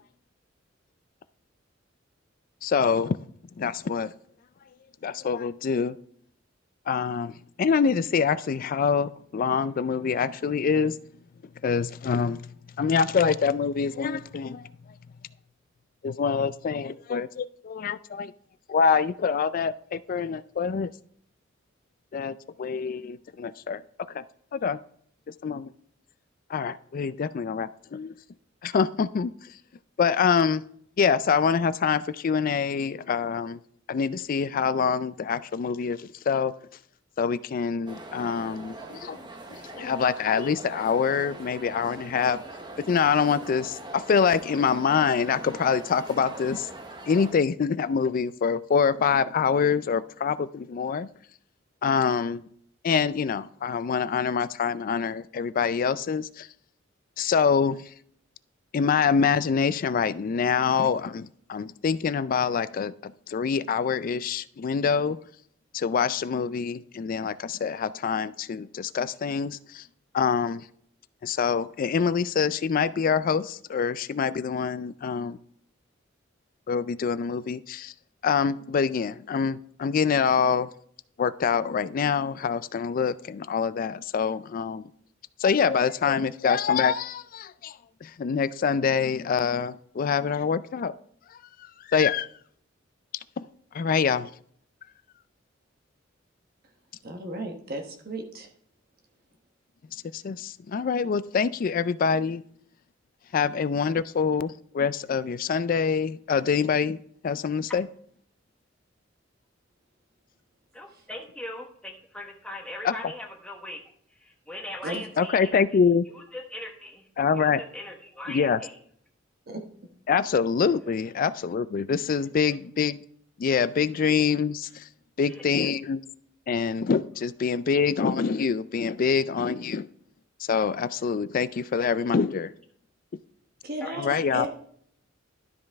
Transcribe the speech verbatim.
So that's what that's what we'll do. Um, and I need to see actually how long the movie actually is, because um, I mean I feel like that movie is one of those things. Is one of those things where, wow, you put all that paper in the toilet? That's way too much, sir. Okay, hold on, just a moment. All right, we definitely gonna wrap this up. But um, yeah, so I want to have time for Q and A. Um, I need to see how long the actual movie is itself, so we can um, have like at least an hour, maybe an hour and a half. But you know, I don't want this. I feel like in my mind, I could probably talk about this anything in that movie for four or five hours, or probably more. Um, and you know, I want to honor my time and honor everybody else's. So, in my imagination right now, I'm I'm thinking about like a, a three hour ish window to watch the movie, and then, like I said, have time to discuss things. Um, and so, and Emelisa, she might be our host, or she might be the one um, where we'll be doing the movie. Um, but again, I'm I'm getting it all worked out right now, how it's gonna look and all of that. So, um, so yeah, by the time if you guys come back next Sunday, uh, we'll have it all worked out. So yeah. All right, y'all. All right, that's great. Yes, yes, yes. All right. Well, thank you, everybody. Have a wonderful rest of your Sunday. Uh, did anybody have something to say? No, thank you. Thank you for this time. Everybody okay. Have a good week. When Atlanta. Okay, thank you. Use this energy. All right. Use this energy. Yes. Absolutely. Absolutely. This is big, big, yeah, big dreams, big things, and just being big on you, being big on you. So absolutely. Thank you for that reminder. All right, y'all.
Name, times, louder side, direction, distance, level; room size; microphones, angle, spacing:
voice 1, 2.6-3.2 3.6-4.1 5.0-6.0 6.9-11.0 11.6-12.5 12.8-14.7 16.0-18.3 18.7-20.9 22.1-23.8 24.1-24.2 24.5-24.8 25.4-25.7 26.5-28.1 28.6-29.3 30.0-30.6 31.0-33.6 33.9-36.5 37.2-39.2 39.7-42.4 42.8-46.7 47.1-51.1 51.8-52.4 52.8-56.5 57.2-57.8 58.7-65.2 65.7-69.9 70.1-70.6 71.2-75.4 76.7-77.9 78.2-80.7 81.2-84.9 85.4-87.7 88.0-90.9 91.9-92.3 93.4-93.5 93.7-94.3 99.9-102.4 103.3-107.9 112.8-112.9 115.2-116.0 117.2-117.6 118.3-118.6 120.1-123.0 123.4-124.9 125.2-126.0 126.5-129.9 130.4-132.5 134.0-134.5, left 6 dB, 45° left, 0.3 m, -25 dB
sound 1, 37.9-47.3, right 2 dB, 25° right, 0.9 m, -42 dB
voice 2, 97.0-98.5 110.9-111.0 114.8-115.0 119.5-119.6 133.6-134.5, right 1 dB, 50° right, 1.2 m, -35 dB
voice 3, 110.7-113.8 114.2-115.6 116.1-117.1 117.3-118.8 120.8-120.9 122.5-122.6 125.2-125.7 133.8-134.0 134.3-134.4, left 1 dB, 5° left, 1.2 m, -40 dB
12.0 x 5.4 x 3.4 m
head